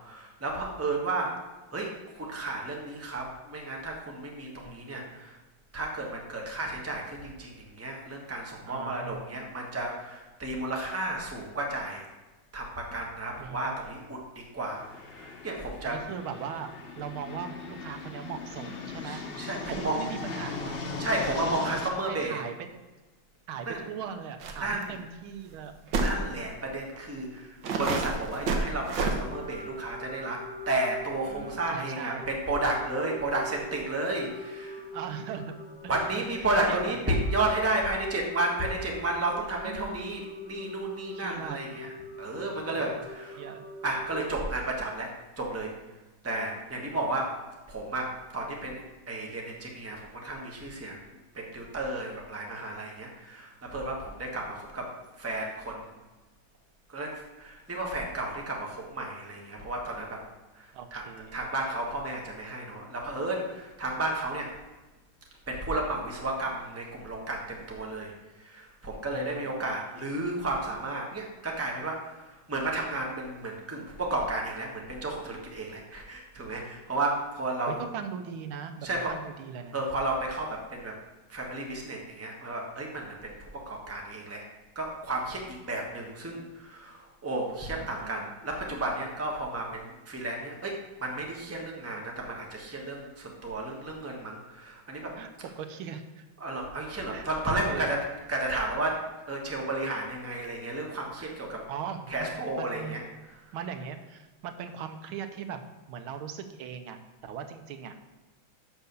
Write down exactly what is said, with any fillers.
แล้วเผอิญว่าเฮ้ยคุณขาดเรื่องนี้ครับไม่งั้นถ้าคุณไม่มีตรงนี้เนี่ยถ้าเกิดมันเกิดค่าใช้จ่ายขึ้นจริงๆอย่างเงี้ยเรื่องการส่งมอบมรดกเนี้ยมันจะตีมูลค่าสูงกว่าจ่ายทำประกันนะผมว่าตรงนี้อุดดีกว่าเนี่ยผมจะนี่คือแบบว่าเรามองว่าลูกค้าคนนี้เหมาะสมใช่ไหมใช่ผมมองไม่มีปัญหาใช่ผมมอง customer base ขายไปขายไปทั่วเลยขายเต็มที่เลยนั่นแหละประเด็นคือบริษัทบอกว่าอยากให้เราเป็น customer base ลูกค้าจะได้รับแต่ตัวโครงสร้างเองเป็น product เลย product centric เลยวันนี้มี product ตัวนี้ปิดยอดให้ได้ภายในเจ็ดวันภายในเจ็ดวันเราต้องทำได้เท่านี้นี่นู่นนี่นั่นอะไรเงี้ยเออมันก็เลยอ่ะก็เลยจบงานประจำแหละจบเลยแต่อย่างที่บอกว่าผมอะตอนที่เป็นไอเรียนเอนจิเนียร์ผมค่อนข้างมีชื่อเสียงเป็นติวเตอร์แบบหลายมหาลัยเงี้ยแล้วเพิ่มว่าผมได้กลับมาคบกับแฟนคนก็เรียกว่าแฟนเก่าที่กลับมาคบใหม่อะไรเงี้ยเพราะว่าตอนนั้นแบบทางทางบ้านเขาพ่อแม่จะไม่ให้เนาะแล้วเพิ่มทางบ้านเขาเนี่ยเป็นผู้รับเหมาวิศวกรรมในกลุ่มโรงกลั่นเต็มตัวเลยผมก็เลยได้มีโอกาสหรือความสามารถเนี่ยก็กลายเป็นว่าเหมือนมาทำงานเป็นเหมือนกึ่งผู้ประกอบการเองแหละเหมือนเป็นเจ้าของธุรกิจเองเลยถูกไหมเพราะว่าพอเราก็ฟังดูดีนะใช่พอดูดีเลยเออพอเราไปเข้าแบบเป็นแบบ family business อย่างเงี้ยแล้วแบบเอ้ยมันเหมือนเป็นผู้ประกอบการเองแหละก็ความเครียดอีกแบบหนึ่งซึ่งโอ้เครียดต่างกันแล้วปัจจุบันเนี้ยก็พอมาเป็นฟรีแลนซ์เนี่ยเอ้ยมันไม่ได้เครียดเรื่องงานนะแต่มันอาจจะเครียดเรื่องส่วนตัวเรื่องเรื่องเงินมั้งอันนี้แบบผมก็เครียดเออเอาเครียดเหรอตอนตอนแรกผมกะจะกะจะถามว่าเออเชลบริหารยังไงอะไรเงี้ยเรื่องความเครียดเกี่ยวกับแคชโฟลว์อะไรเงี้ยมันอย่างเงี้ยมันเป็นความเครียดที่แบบเหมือนเรารู้สึกเองอ่ะแต่ว่าจริงๆอ่ะ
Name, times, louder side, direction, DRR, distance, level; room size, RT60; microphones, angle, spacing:
voice 1, 0.0-1.3 1.7-5.4 5.7-12.1 12.5-16.0 19.0-20.0 21.0-22.4 23.7-23.8 24.6-24.9 26.0-34.9 35.9-41.9 42.2-43.5 43.8-45.7 46.2-47.3 47.7-54.9 55.2-55.9 56.9-60.2 60.5-61.0 61.3-64.5 65.5-68.1 68.4-77.8 78.8-79.1 79.7-81.0 81.3-84.4 84.7-95.1 96.4-98.0 98.3-99.0 99.3-101.6 102.1-103.0 103.3-103.5, right 2 dB, 10° right, 0 dB, 1.0 m, -33 dB
voice 2, 4.6-5.1 8.6-9.4 13.4-13.8 15.8-19.2 19.7-20.8 21.5-22.8 23.5-25.8 31.2-32.3 34.9-35.5 35.8-37.3 39.6-40.0 41.1-41.6 42.4-43.0 43.4-43.7 60.7-61.5 69.1-69.5 76.4-76.6 77.7-79.9 87.7-88.3 95.2-96.3 97.1-97.3 97.7-98.0 101.2-101.3 101.7-103.0 103.5-105.6 105.9-107.9, right 7 dB, 85° right, 8 dB, 1.6 m, -40 dB
sound 1, 14.7-21.9, left 4 dB, 45° left, 0.7 m, -39 dB
sound 2, 24.4-24.6 24.8-24.9 25.9-26.2 27.0-27.1 27.6-29.1, right 3 dB, 65° right, 1.6 m, -28 dB
sound 3, 29.2-44.3, equal, 20° left, 2.6 m, -43 dB
6.9 x 5.8 x 6.7 m, 1.2 s
omnidirectional pair, 2.2 m